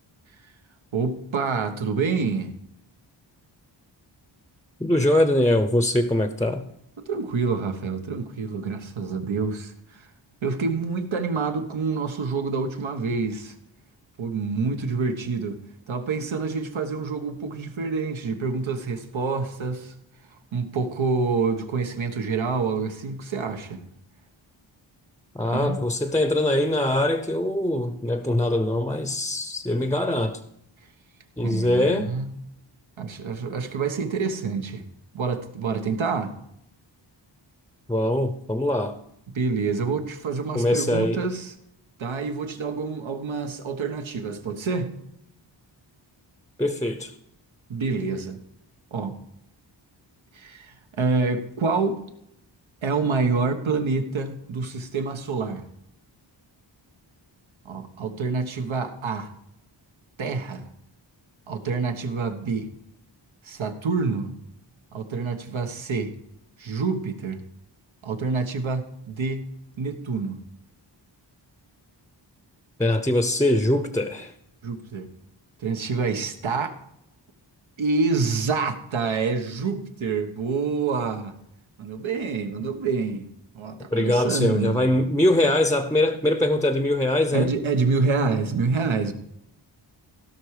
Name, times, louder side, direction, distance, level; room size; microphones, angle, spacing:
voice 1, 0.9-2.5 7.1-10.1 10.4-13.5 14.2-15.6 15.9-19.9 20.5-23.8 25.5-25.8 31.4-32.3 33.0-34.8 35.1-36.4 39.3-41.5 42.0-44.9 47.7-48.4 48.9-49.2 50.3-52.0 52.8-55.6 57.6-59.3 60.2-60.7 61.5-62.7 63.4-64.3 64.9-66.1 66.6-67.4 68.0-69.5 69.8-70.4 74.6-75.1 75.6-76.8 77.8-81.4 81.8-83.2 83.5-84.8 87.3-89.1, right 4 dB, 90° right, 1.3 m, -27 dB
voice 2, 4.8-6.7 25.3-30.4 31.4-32.1 37.9-39.0 40.5-41.3 46.6-47.1 72.8-74.3 83.9-87.5, left 1 dB, 5° left, 0.6 m, -22 dB
16.0 x 6.1 x 4.9 m
wide cardioid pair, 125°, 46 cm